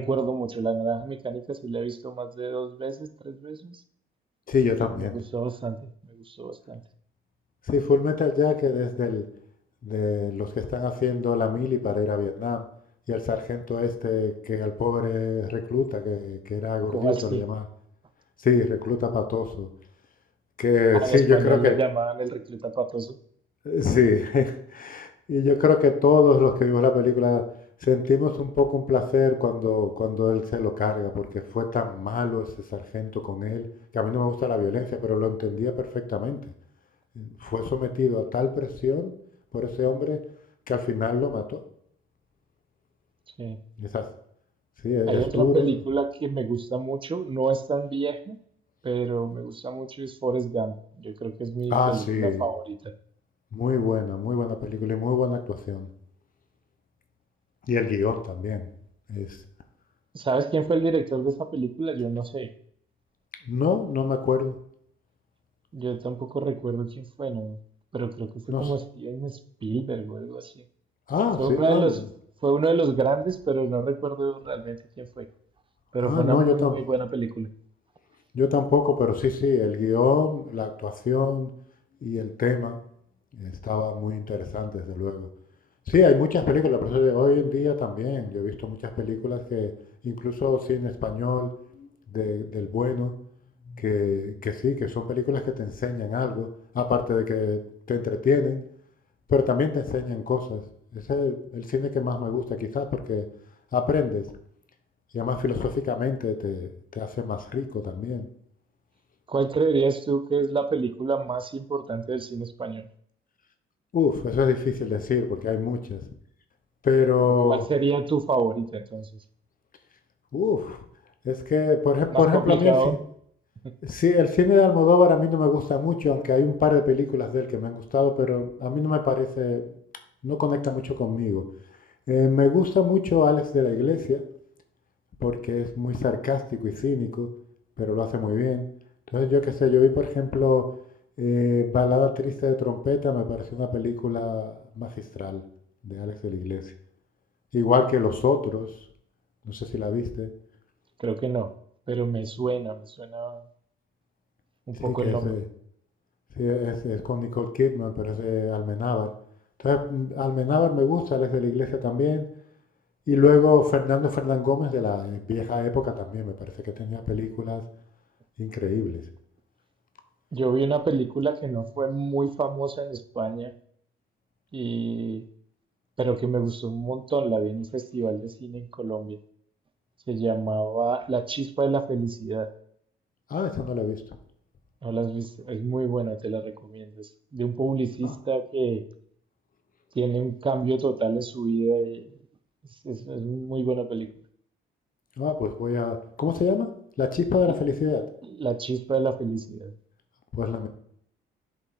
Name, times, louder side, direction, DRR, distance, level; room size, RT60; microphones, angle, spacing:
voice 1, 0.0-3.8 4.8-5.8 6.1-6.8 16.9-17.4 20.9-23.2 43.4-43.6 45.1-48.4 48.8-52.9 60.1-62.5 65.7-67.6 67.9-70.5 71.4-72.0 72.4-75.3 75.9-77.5 109.3-112.8 117.4-119.1 122.1-123.0 123.6-123.7 151.0-151.5 151.9-153.4 154.7-155.4 170.3-173.5 174.5-175.2 176.0-179.2 180.1-182.5 184.8-188.8 189.9-192.1 192.8-194.1 197.5-197.6 198.3-199.7, right 4 dB, 25° right, 11 dB, 0.6 m, -27 dB
voice 2, 4.5-5.1 7.7-9.2 9.8-12.6 13.1-17.6 18.4-19.7 20.6-21.7 23.6-27.5 27.8-32.5 32.7-33.7 33.9-36.4 37.2-39.1 39.5-40.2 40.7-41.6 43.8-44.0 44.8-45.8 51.7-52.4 53.5-55.4 55.7-55.9 57.7-58.6 59.1-59.4 63.5-64.6 68.5-68.7 71.1-71.9 76.0-76.7 78.3-81.5 82.0-82.8 83.4-85.3 85.9-89.7 90.0-91.5 91.8-93.1 93.7-96.5 96.7-98.6 99.3-100.6 100.9-103.2 103.7-104.3 105.1-106.7 107.0-108.3 113.9-116.0 116.8-117.6 120.3-120.8 121.2-123.0 123.8-129.7 130.2-131.4 132.1-134.2 135.2-137.3 137.8-138.6 139.1-140.7 141.2-144.9 145.2-145.4 145.8-146.6 147.5-148.7 149.5-150.3 154.8-155.4 156.4-159.1 159.6-162.2 163.1-167.6 168.4-169.0 183.3-184.0 188.0-188.1 195.2-196.7 197.0-198.0 200.3-200.7, left 5 dB, 45° left, 8 dB, 0.9 m, -24 dB
8.2 x 5.1 x 4.1 m, 0.65 s
cardioid pair, 90°, 20 cm